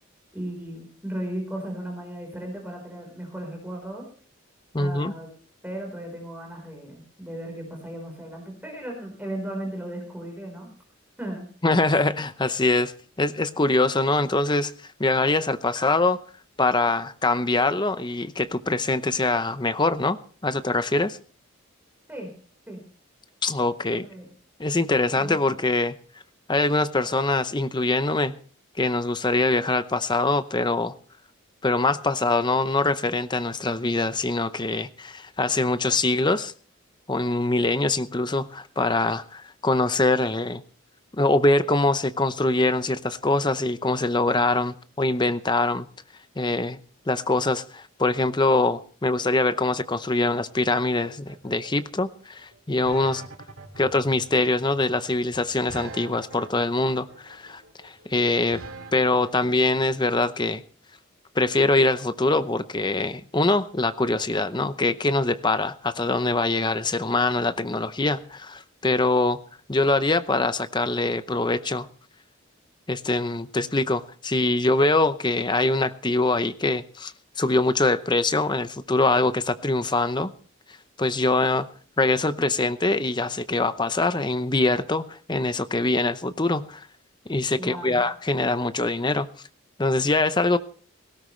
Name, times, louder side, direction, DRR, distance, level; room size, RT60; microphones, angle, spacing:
voice 1, 0.3-4.1 4.8-5.3 5.6-10.7 11.2-11.4 22.1-22.3 22.7-22.8 23.9-24.3 87.6-88.0, right 1 dB, 10° right, 1 dB, 4.2 m, -36 dB
voice 2, 4.7-5.1 11.6-12.9 13.2-14.7 15.0-16.2 16.6-20.2 20.4-21.2 23.4-24.0 24.6-25.9 26.5-28.3 28.8-30.9 31.6-36.5 37.1-40.6 41.1-45.9 46.4-46.8 47.1-53.2 53.8-58.6 58.9-60.6 61.3-69.4 69.7-71.9 72.9-80.3 81.0-81.7 82.0-86.9 87.3-89.3 89.8-90.6, left 2 dB, 20° left, 11 dB, 0.7 m, -23 dB
sound 1, 51.3-59.5, right 3 dB, 75° right, 2.5 m, -43 dB
18.5 x 17.0 x 3.2 m, 0.42 s
head